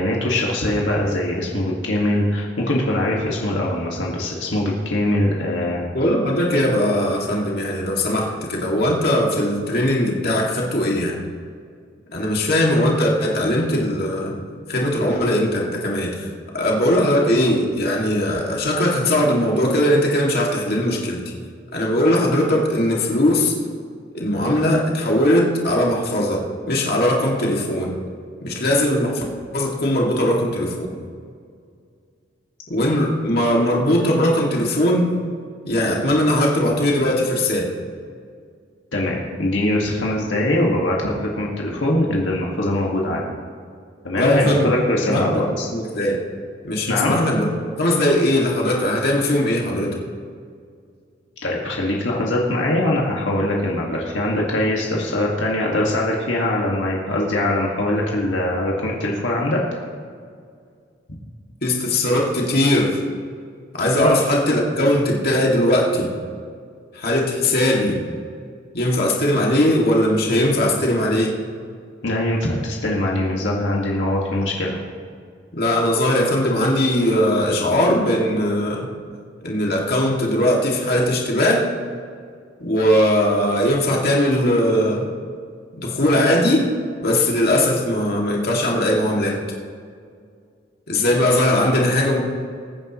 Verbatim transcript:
بياناته الشخصية بقى زي اسمه بالكامل، ممكن تكون عارف اسمه الأول مثلا، بس اسمه بالكامل آه، بقول لك ايه بقى يا فندم، يعني لو سمحت كده، هو انت في التريننج بتاعك خدته ايه يعني؟ انا مش فاهم، هو انت اتعلمت ال- خدمة العملاء امتى انت كمان؟ أه، بقول لحضرتك ايه يعني، أه، شكلك هتصعد الموضوع كده، لأن انت كده مش عارف تحل لي مشكلتي. انا بقول لحضرتك ان فلوس المعاملة اتحولت على محفظة مش على رقم تليفون. مش لازم المحفظة تكون مربوطة برقم تليفون، وان ما- مربوطة برقم تليفون. يعني اتمنى ان حضرتك تبعتولي دلوقتي في رسالة. تمام. اديني بس خمس دقايق وببعت لك رقم التليفون اللي المحفظة موجودة عليه. تمام، لا يا هيبعتوا فندم، لك رسالة اسمح على لك الواتس. خمس دقايق. مش نعم. هسمح لك بس. خمس دقايق ايه اللي حضرتك هتعمل فيهم ايه حضرتك؟ طيب خليك لحظات معايا وأنا هحول لك المبلغ. في عندك أي استفسارات تانية أقدر أساعدك فيها على ما قصدي على ما أحول لك ال- رقم التليفون عندك؟ في استفسارات كتير. عايز اعرف حالة الاكونت بتاعي دلوقتي، حالة حسابي، ينفع استلم عليه ولا مش هينفع استلم عليه؟ لا ينفع تستلم عليه، مش ظاهر عندي إن هو في مشكلة. لا، انا ظاهر يا فندم عندي آه، اشعار بان آه، ان الاكونت دلوقتي في حالة اشتباه، وينفع تعمل آه، دخول عادي، بس للاسف ما ما ينفعش اعمل اي معاملات. ازاي بقى ظاهر عندنا حاجة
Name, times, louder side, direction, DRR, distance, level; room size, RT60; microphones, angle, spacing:
voice 1, 0.0-5.9 38.9-43.2 44.0-45.7 46.9-47.1 51.4-59.6 64.0-64.1 72.0-74.8, left 1 dB, 80° left, -2 dB, 1.9 m, -22 dB
voice 2, 5.9-11.1 12.1-14.4 14.7-16.3 16.5-21.2 21.7-23.5 24.1-27.9 28.4-29.2 29.5-30.9 32.7-35.1 35.7-37.7 44.1-44.7 45.1-46.2 46.6-47.5 47.8-50.0 61.6-63.0 63.7-66.1 66.9-68.0 68.7-71.3 75.5-78.9 79.4-81.7 82.6-85.0 85.7-86.7 87.0-89.4 90.9-92.2, left 1 dB, 55° left, -2 dB, 2.3 m, -19 dB
21.5 x 9.6 x 3.1 m, 2.2 s
head